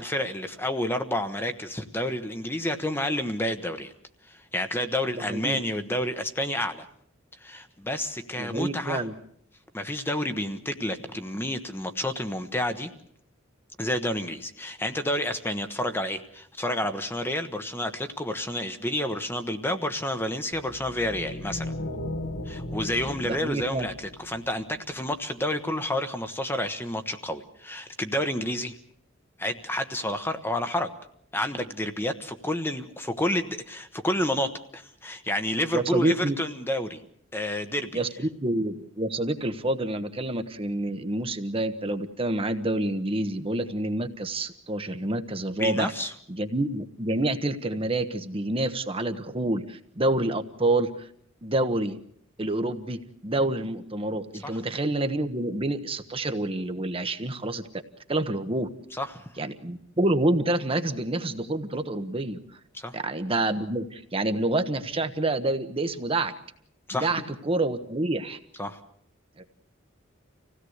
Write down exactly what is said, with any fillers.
الفرق اللي في اول اربع مراكز في الدوري الانجليزي هتلاقيهم اقل من باقي الدوريات، يعني تلاقي الدوري الالماني والدوري الاسباني اعلى، بس كمتعه مفيش دوري بينتج لك كميه الماتشات الممتعه دي زي الدوري الانجليزي. يعني انت دوري اسبانيا اتفرج على ايه؟ اتفرج على برشلونه ريال، برشلونه اتلتيكو، برشلونه اشبيليا، برشلونه بلباو، برشلونه فالنسيا، برشلونه فياريال مثلا، وزيهم للريال وزيهم لاتلتيكو. فانت انتجت في الماتش في الدوري كله حوالي خمستاشر عشرين ماتش قوي. لكن الدوري الانجليزي عد حدث ولا خر ولا حرج، عندك ديربيات في كل ال... في كل ال... في كل المناطق. يعني ليفربول وايفرتون دوري ديربي. يا صديقي يا صديقي الفاضل، انا بكلمك في ان الموسم ده انت لو بتتابع معايا الدوري الانجليزي بقول لك من المركز ستاشر لمركز الرابع جميع جميع تلك المراكز بينافسوا على دخول دوري الابطال، دوري الاوروبي، دوري المؤتمرات. صح. انت متخيل ان انا بيني بين ال ستاشر وال عشرين خلاص انت بتتكلم في الهبوط. صح. يعني فوق الهبوط بثلاث مراكز بينافس دخول بطولات اوروبيه. صح. يعني ده يعني بلغتنا في الشارع كده ده, ده اسمه دعك. صح. دعك الكوره والتريح. صح.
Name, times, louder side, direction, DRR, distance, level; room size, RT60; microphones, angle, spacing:
voice 1, 0.0-3.9 4.3-6.8 7.4-9.0 9.7-12.9 13.8-21.7 22.5-28.7 29.4-30.9 31.3-37.0 37.3-38.0 45.6-46.1 54.4-54.6 59.0-59.3 62.7-63.0 66.9-67.1 68.6-68.8, left 1 dB, 10° left, 8 dB, 1.1 m, -30 dB
voice 2, 5.1-5.6 8.4-9.1 23.2-23.9 35.7-36.4 37.9-45.9 46.3-51.1 51.4-52.0 52.4-57.7 58.1-58.7 59.4-62.4 62.9-66.3 66.9-68.4 69.4-69.5, right 2 dB, 30° right, 8 dB, 1.1 m, -28 dB
sound 1, 20.5-24.9, left 1 dB, 65° left, 1.6 m, -36 dB
26.0 x 17.0 x 8.0 m, 0.67 s
head